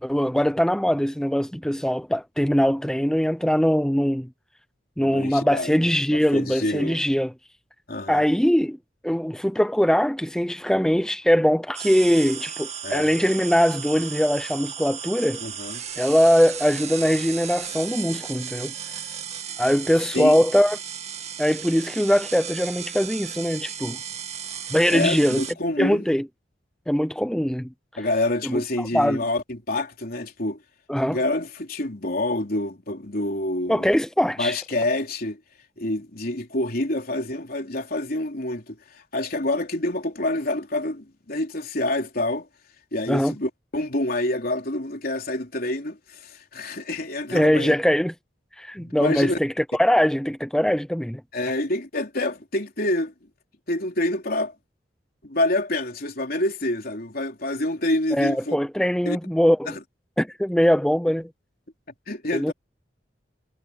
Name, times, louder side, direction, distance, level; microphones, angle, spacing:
voice 1, 0.0-4.3 5.0-7.3 8.1-8.8 9.0-15.4 16.0-18.7 19.6-20.8 21.4-24.0 24.7-25.4 25.8-26.2 26.9-27.7 28.4-29.2 30.9-31.2 33.7-34.6 43.1-43.3 47.3-48.1 48.6-51.2 58.1-59.8 60.2-61.3 62.3-62.5, equal, 5° left, 0.8 m, -21 dB
voice 2, 5.0-5.7 6.1-7.0 7.9-8.2 12.8-13.1 15.4-15.8 20.1-20.4 24.9-26.1 28.0-30.6 31.1-34.0 34.4-35.4 35.8-42.5 42.9-47.7 48.8-49.4 51.3-53.1 53.7-54.5 55.2-58.6 59.1-59.2 59.7-59.8 62.1-62.5, left 1 dB, 55° left, 3.6 m, -27 dB
sound 1, 11.7-25.5, right 8 dB, 40° right, 2.0 m, -35 dB
head